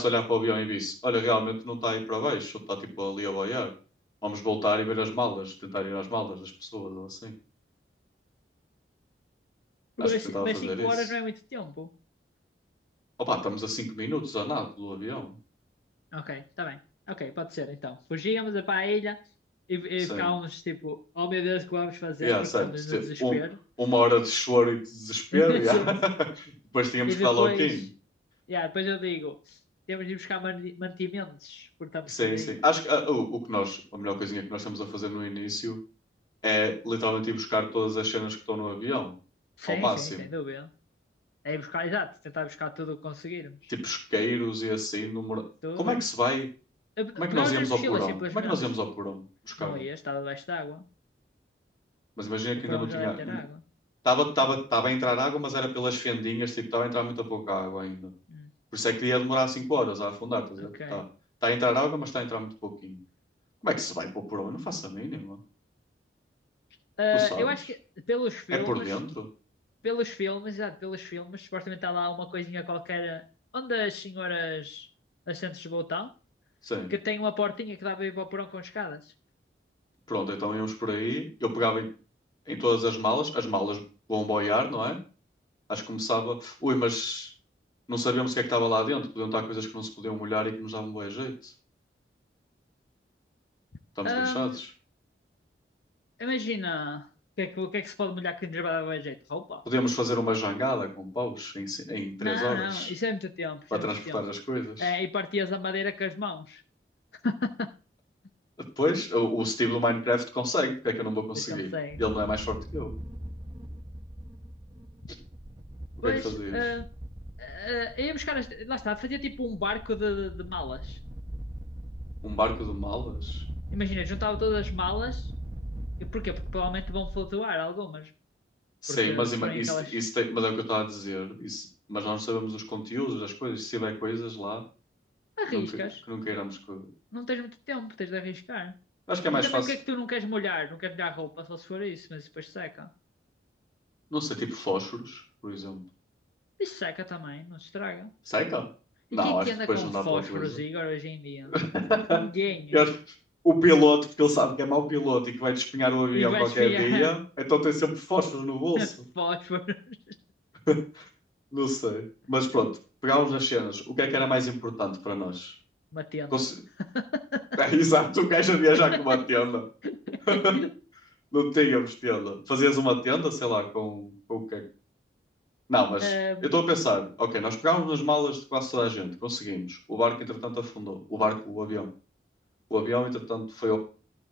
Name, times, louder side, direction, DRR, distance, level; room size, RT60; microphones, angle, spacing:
voice 1, 0.0-3.7 4.2-7.3 10.0-11.1 13.2-15.3 20.0-20.3 22.2-23.4 23.8-25.9 26.4-27.8 32.1-35.8 36.4-39.1 39.7-40.2 43.7-45.4 45.8-46.5 47.2-49.8 52.2-53.4 54.0-58.1 58.7-61.0 61.4-63.0 63.6-65.4 67.1-67.5 68.5-69.2 76.6-76.9 80.1-81.9 82.5-83.8 84.1-85.0 85.7-87.3 87.9-91.5 94.0-94.6 99.7-102.9 103.7-104.9 108.8-111.7 112.0-112.9 116.0-116.6 122.2-123.4 128.8-134.6 135.5-135.8 136.1-136.8 139.1-139.7 144.1-145.8 148.3-148.7 149.1-150.6 151.5-152.2 152.7-153.0 153.4-157.2 157.5-158.9 160.7-161.1 161.5-162.7 163.0-165.5 166.3-166.5 167.6-169.6 170.3-170.5 171.3-174.6 175.7-176.1 176.4-181.9 182.7-183.8, left 1 dB, 25° left, 1 dB, 2.2 m, -27 dB
voice 2, 10.0-11.9 16.1-16.8 17.1-19.2 19.7-23.6 25.3-25.9 27.1-27.8 28.5-29.6 29.9-32.8 39.6-40.7 41.4-42.1 42.3-43.7 45.6-46.0 47.0-48.5 49.6-50.8 52.7-53.6 58.3-58.5 60.6-61.0 67.0-67.8 68.1-69.0 69.8-73.2 73.5-74.9 75.3-76.1 76.9-79.1 94.0-94.6 96.2-97.1 97.4-99.6 102.2-104.2 104.8-106.6 107.2-107.7 111.3-112.0 116.0-116.9 117.4-121.0 123.7-125.3 126.0-128.1 128.9-130.0 135.4-136.0 137.1-138.7 139.4-142.9 146.6-148.1 149.2-151.5 152.1-152.8 156.1-157.1 158.8-158.9 159.2-160.0 165.9-166.3 166.9-167.6 169.8-170.2 170.5-170.7 176.0-176.6, left 4 dB, 70° left, 7 dB, 0.7 m, -31 dB
sound 1, 111.9-127.3, right 1 dB, 25° right, 1.0 m, -39 dB
12.5 x 4.8 x 6.2 m, 0.34 s
head